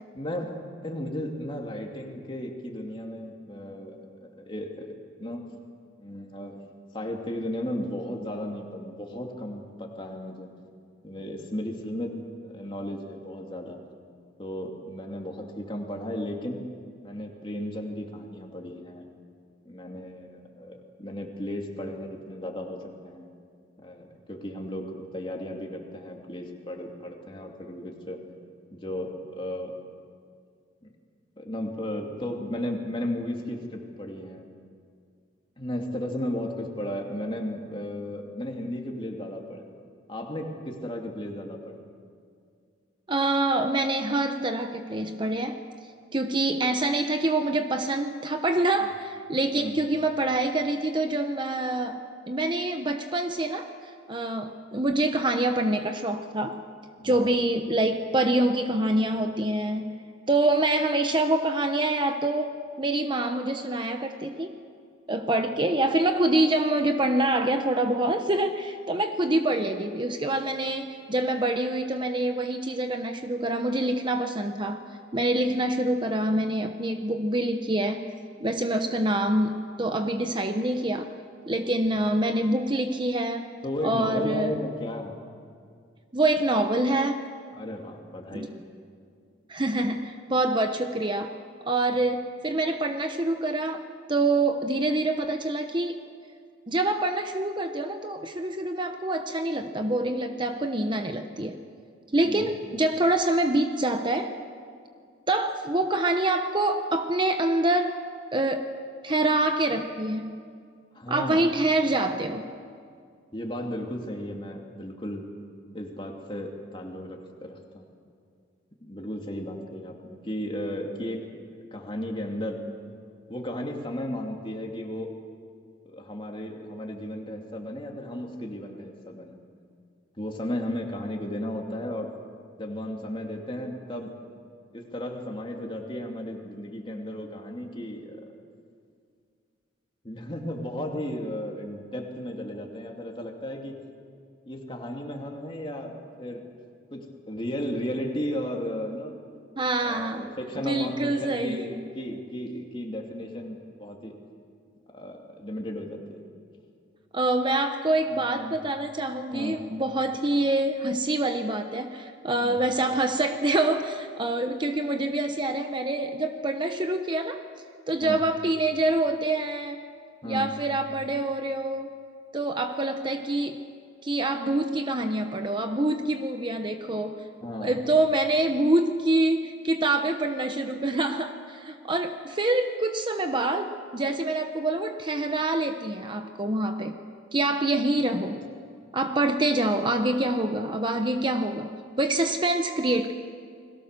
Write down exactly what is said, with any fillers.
मैं यार मुझे ना राइटिंग के की दुनिया में नो साहित्य की दुनिया में बहुत ज्यादा नहीं पढ़ बहुत कम पता है मुझे। मे- इस मेरी सीमित नॉलेज है बहुत ज्यादा। तो मैंने बहुत ही कम पढ़ा है, लेकिन मैंने प्रेमचंद की कहानियां पढ़ी हैं। मैंने अ, मैंने प्लेस पढ़े हैं जितने ज़्यादा हो सकते हैं। अ, क्योंकि हम लोग तैयारियां भी करते हैं, प्लेस पढ़ पढ़ते हैं, और फिर कुछ जो अ, ना अ, तो मैंने मैंने मूवीज की स्क्रिप्ट पढ़ी हैं ना। इस तरह से मैं बहुत कुछ पढ़ा है। मैंने अ, मैंने हिंदी के प्लेस ज़्यादा पढ़े हैं। आपने किस तरह के प्लेस ज़्यादा पढ़े हैं? अ मैंने हर तरह के प्लेस पढ़े हैं, क्योंकि ऐसा नहीं था कि वो मुझे पसंद था पढ़ना। हम्म। लेकिन हम्म। क्योंकि मैं पढ़ाई कर रही थी, तो जब मैं, मैंने बचपन से ना, अ, मुझे कहानियां पढ़ने का शौक था। जो भी हाँ। लाइक परियों की कहानियां होती हैं, तो मैं हमेशा वो कहानियां या तो मेरी माँ मुझे सुनाया करती थी अ, पढ़ के, या फिर मैं खुद ही, जब मुझे पढ़ना आ गया थोड़ा बहुत तो मैं खुद ही पढ़ लेती थी। उसके बाद मैंने, जब मैं बड़ी हुई तो मैंने वही चीजें करना शुरू करा। मुझे लिखना पसंद था, मैंने लिखना शुरू करा। मैंने अपनी एक बुक भी लिखी है। वैसे मैं उसका नाम तो अभी डिसाइड नहीं किया, लेकिन अ, मैंने बुक लिखी है। तो वो एक और नॉवेल है या क्या है? वो एक नॉवल है। अरे वाह, बधाई। बहुत बहुत शुक्रिया। और फिर मैंने पढ़ना शुरू करा, तो धीरे धीरे पता चला कि जब आप पढ़ना शुरू करते हो ना, तो शुरू शुरू में आपको वो अच्छा नहीं लगता, बोरिंग लगता है, आपको नींद आने लगती है। लेकिन हम्म। जब थोड़ा समय बीत जाता है, तब वो कहानी आपको अपने अंदर अ, ठहरा के रखती है। आप वहीं हाँ, ठहर जाते हो। ये बात बिल्कुल सही है। मैं बिल्कुल इस बात से ताल्लुक रख रखता हूँ। बिल्कुल सही बात कही आपने कि अ, कि एक कहानी के अंदर वो कहानी समय मांगती है कि वो हमारे हमारे जीवन का हिस्सा बने, या फिर हम उसके जीवन का हिस्सा बने। तो वो समय हमें कहानी को देना होता है, और जब वो हम समय देते हैं, तब इस तरह से समाहित हो जाती है हमारी जिंदगी के अंदर वो कहानी की बहुत ही डेप्थ में चले जाते हैं, या फिर ऐसा लगता है कि इस कहानी में हम हैं, या फिर कुछ रियल रियलिटी और नो हाँ, फिक्शन और नॉन बिल्कुल फिक्शन की सही। की की की डेफिनेशन बहुत ही लिमिटेड हो जाती है। अ, मैं आपको एक बात हम्म। बताना चाहूंगी, हाँ। बहुत ही ये हंसी वाली बात है। अ, हाँ। वैसे आप हंस सकते हो, अ, क्योंकि मुझे भी हंसी आ रहा है। मैंने जब पढ़ना शुरू किया ना, तो जब हाँ। आप टीनेजर होते हैं या हाँ। फिर आप बड़े हो रहे हो, तो आपको लगता है कि कि आप भूत की कहानियां पढ़ो, आप भूत की मूवियां देखो। हाँ। तो मैंने भूत की किताबें पढ़ना शुरू करा और फिर कुछ समय बाद, जैसे मैंने आपको बोला, वो ठहरा लेती हैं आपको वहां पे, कि आप यहीं रहो, आप पढ़ते जाओ, आगे क्या होगा, अब आगे क्या होगा। वो एक सस्पेंस क्रिएट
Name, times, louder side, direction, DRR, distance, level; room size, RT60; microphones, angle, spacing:
voice 1, 0.1-4.9 5.2-5.6 6.0-6.6 6.9-10.5 11.0-13.8 14.4-16.6 17.0-19.1 19.6-23.3 23.8-28.2 28.7-29.8 31.4-34.5 35.6-39.6 40.1-41.8 48.8-48.9 49.5-49.8 57.0-57.3 83.6-85.2 87.6-88.5 102.2-102.5 110.9-111.6 113.3-115.3 115.7-117.8 118.8-121.3 121.7-122.6 123.3-125.2 125.8-129.4 130.2-132.1 132.6-134.2 134.7-138.2 140.0-143.7 144.5-146.4 146.9-149.2 149.8-154.1 154.9-156.2 158.3-158.6 159.3-159.6 162.4-162.6 168.0-168.2 170.2-170.6 177.4-177.8 188.3-188.4, left 1 dB, 25° left, 1 dB, 2.7 m, -34 dB
voice 2, 43.1-45.6 46.1-52.0 52.3-53.7 54.1-56.6 57.0-64.5 65.1-74.8 75.1-78.0 78.4-81.1 81.5-83.5 83.8-84.6 86.1-87.2 88.3-88.5 89.5-91.3 91.7-93.8 94.1-96.0 96.7-101.6 102.1-104.3 105.3-107.9 108.3-108.7 109.0-110.4 111.1-112.4 149.6-150.3 150.5-151.8 157.1-167.4 167.9-169.8 170.2-171.9 172.3-173.6 174.0-177.2 177.6-187.0 187.3-188.4 188.9-191.7 192.0-193.1, right 2 dB, 25° right, 6 dB, 0.9 m, -26 dB
29.5 x 21.5 x 6.8 m, 2.2 s
head